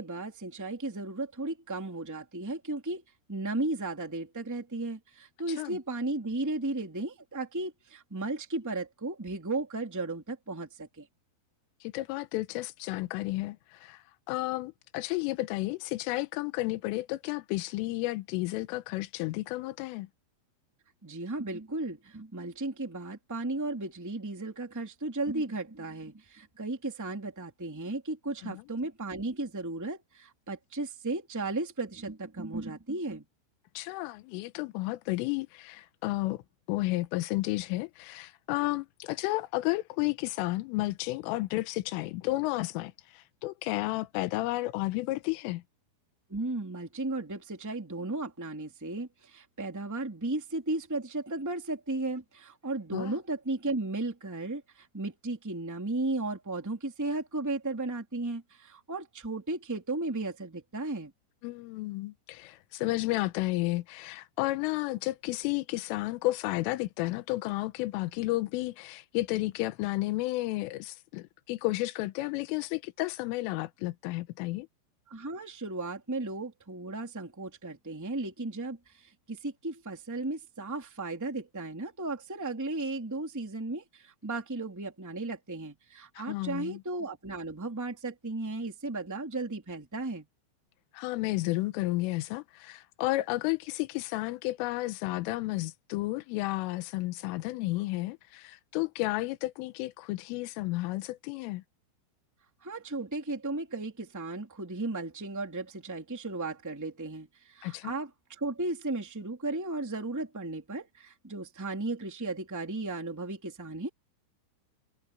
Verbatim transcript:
बाद सिंचाई की ज़रूरत थोड़ी कम हो जाती है क्योंकि नमी ज़्यादा देर तक रहती है। तो अच्छा। इसलिए पानी धीरे-धीरे दें ताकि मल्च की परत को भिगोकर जड़ों तक पहुँच सके। ये तो बहुत दिलचस्प जानकारी है। अ, अच्छा ये बताइए सिंचाई कम करनी पड़े तो क्या बिजली या डीज़ल का खर्च जल्दी कम होता है? जी हाँ, बिल्कुल। मल्चिंग के बाद पानी और बिजली, डीज़ल का खर्च तो जल्दी घटता है। कई किसान बताते हैं कि कुछ हाँ। हफ्तों में पानी की ज़रूरत पच्चीस से चालीस प्रतिशत तक कम हो जाती है। अच्छा, ये तो बहुत बड़ी अ, वो है परसेंटेज है। अ, अच्छा अगर कोई किसान मल्चिंग और ड्रिप सिंचाई दोनों आजमाए, तो क्या पैदावार और भी बढ़ती है? हुँ, मल्चिंग और ड्रिप सिंचाई दोनों अपनाने से पैदावार बीस से तीस प्रतिशत तक बढ़ सकती है और वाह! दोनों तकनीकें मिलकर मिट्टी की नमी और पौधों की सेहत को बेहतर बनाती हैं और छोटे खेतों में भी असर दिखता है। हुँ, समझ में आता है ये। और ना जब किसी किसान को फ़ायदा दिखता है ना, तो गाँव के बाकी लोग भी ये तरीके अपनाने में स की कोशिश करते हैं। अब लेकिन उसमें कितना समय लगा लगता है बताइए? हाँ, शुरुआत में लोग थोड़ा संकोच करते हैं, लेकिन जब किसी की फसल में साफ फायदा दिखता है ना, तो अक्सर अगले एक दो सीज़न में बाकी लोग भी अपनाने लगते हैं। आप चाहें हाँ। तो अपना अनुभव बाँट सकती हैं, इससे बदलाव जल्दी फैलता है। हाँ, मैं ज़रूर करूँगी ऐसा। और अगर किसी किसान के पास ज़्यादा मज़दूर या संसाधन नहीं है, तो क्या ये तकनीकें खुद ही सँभाल सकती हैं? हाँ, छोटे खेतों में कई किसान खुद ही मल्चिंग और ड्रिप सिंचाई की शुरुआत कर लेते हैं। अच्छा। आप छोटे हिस्से में शुरू करें और ज़रूरत पड़ने पर जो स्थानीय कृषि अधिकारी या अनुभवी किसान हैं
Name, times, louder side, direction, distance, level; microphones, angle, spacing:
voice 1, 0.0-3.0 3.3-11.1 21.0-33.3 46.3-61.1 75.1-90.3 102.6-108.1 108.4-113.9, right 2 dB, 5° right, 2.0 m, -35 dB
voice 2, 11.8-20.1 28.4-28.6 33.7-36.4 36.7-45.6 52.9-53.2 61.4-74.7 86.2-86.8 90.9-101.6 107.6-108.0, left 19 dB, 85° left, 3.5 m, -32 dB
omnidirectional pair, 5.7 m